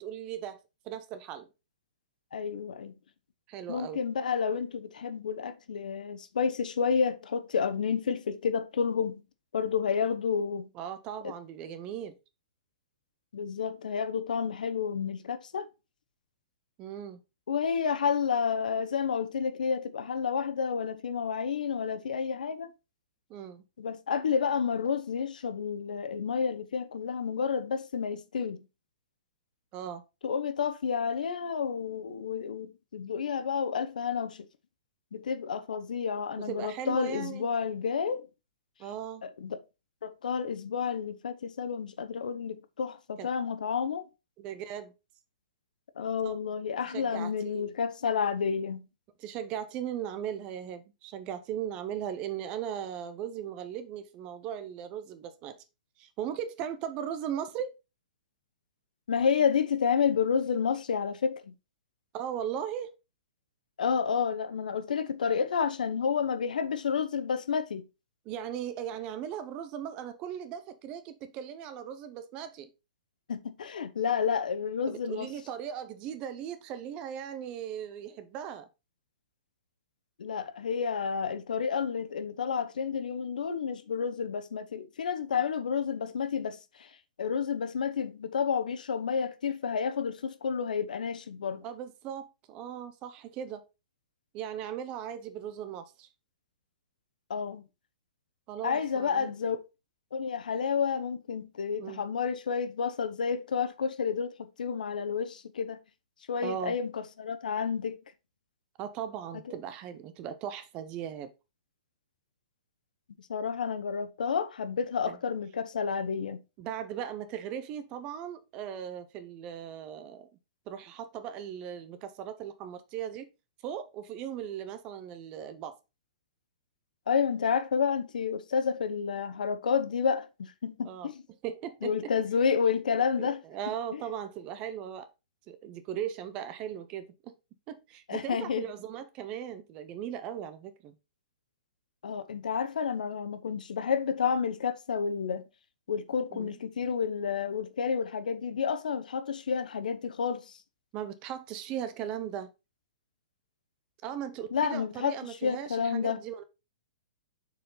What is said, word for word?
تقولي لي ده في نفس الحل. أيوه أيوه حلو قوي. ممكن بقى لو انتوا بتحبوا الأكل سبايسي شوية تحطي قرنين فلفل كده بطولهم، برضو هياخدوا اه طبعا بيبقى جميل. بالظبط هياخدوا طعم حلو من الكبسة. امم وهي حلة زي ما قلت لك، هي تبقى حلة واحدة ولا في مواعين ولا في أي حاجة. امم بس قبل بقى ما الرز يشرب ال- المية اللي فيها كلها، مجرد بس ما يستوي اه تقومي طافية عليها و- و- وتدلقيها بقى، وألف هنا وشفا. بتبقى فظيعة. أنا بتبقى حلوة جربتها يعني. الأسبوع الجاي، اه د- جربتها الأسبوع اللي فات يا سلوى، مش قادرة أقول لك تحفة كانت فعلا طعمه. بجد. اه طب والله أحلى من شجعتيني، الكبسة العادية. انت شجعتيني ان اعملها يا هبه، شجعتيني ان اعملها، لان انا جوزي مغلبني في موضوع الرز البسمتي. وممكن تتعمل طب بالرز المصري؟ ما هي دي بتتعمل بالرز المصري على فكرة. اه والله. اه اه لا، ما أنا قلت لك طريقتها عشان هو ما بيحبش الرز البسمتي. يعني يعني اعملها بالرز المصري؟ انا كل ده فاكراكي بتتكلمي على الرز البسمتي، لا لا، الرز فبتقولي لي المصري. طريقة جديدة ليه تخليها يعني يحبها. لا، هي الطريقة اللي اللي طالعة ترند اليومين دول مش بالرز البسمتي. في ناس بتعمله بالرز البسمتي، بس الرز البسمتي بطبعه بيشرب مية كتير، فهياخد الصوص كله هيبقى ناشف برضه. اه بالظبط، اه صح كده. يعني اعملها عادي بالرز المصري. اه خلاص عايزة بقى هعمل. تزودي يا حلاوة، ممكن ت- مم. تحمري شوية بصل زي بتوع الكشري دول، تحطيهم على الوش كده، شوية اه أي مكسرات عندك. اه طبعا هت- تبقى حلوة، تبقى تحفة دي يا هبه. بصراحة أنا جربتها حبيتها أكتر من الكبسة العادية. بعد بقى ما تغرفي طبعا آه، في ال آه، تروحي حاطه بقى ال- المكسرات اللي حمرتيها دي فوق، وفوقيهم ال- مثلا ال- البصل. أيوة أنت عارفة بقى، أنت أستاذة في الحركات دي بقى اه والتزويق والكلام ده. اه طبعا تبقى حلوه بقى، ديكوريشن بقى حلو كده. ده تنفع في العزومات كمان، تبقى جميله قوي على فكره. اه انت عارفة انا ما ما كنتش بحب طعم الكبسة وال والكركم مم. الكتير وال... والكاري والحاجات دي دي اصلا ما بتحطش فيها الحاجات دي خالص. ما بتحطش فيها الكلام ده. اه ما انت قلت لي لا، على ما الطريقه ما بتحطش فيها فيهاش الكلام الحاجات ده. دي.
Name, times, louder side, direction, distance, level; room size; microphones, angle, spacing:
voice 1, 0.0-1.5 3.5-4.0 10.7-12.2 16.8-17.2 23.3-23.6 29.7-30.0 36.4-37.4 38.8-39.2 43.2-43.3 44.4-44.9 46.2-46.4 46.8-47.7 49.2-55.6 56.0-57.7 62.1-62.9 68.2-72.7 74.9-78.7 91.6-93.6 94.3-96.1 98.5-99.3 101.8-102.0 106.4-106.8 108.8-111.3 115.1-115.2 116.6-120.3 120.7-123.3 123.6-125.8 130.8-131.1 131.4-132.1 133.2-135.1 135.5-137.3 137.7-140.9 146.3-146.6 150.9-152.5 154.0-156.4, right 9 dB, 20° right, 0.6 m, -38 dB
voice 2, 2.3-2.9 3.7-9.2 9.5-10.7 11.2-11.3 13.3-15.7 17.5-22.7 23.8-28.7 30.2-34.5 35.1-38.3 39.2-39.6 40.0-44.1 46.0-48.9 59.1-61.5 63.8-67.9 73.3-75.3 80.2-86.9 87.2-91.6 97.3-97.6 98.6-99.6 100.1-105.8 106.3-108.0 109.3-109.4 113.3-116.4 127.1-131.2 131.8-133.4 133.9-134.0 138.1-138.7 142.0-145.4 145.9-150.4 154.5-156.2, left 6 dB, 85° left, 1.0 m, -30 dB
6.5 x 4.6 x 3.8 m
hypercardioid pair, 170°, 4 cm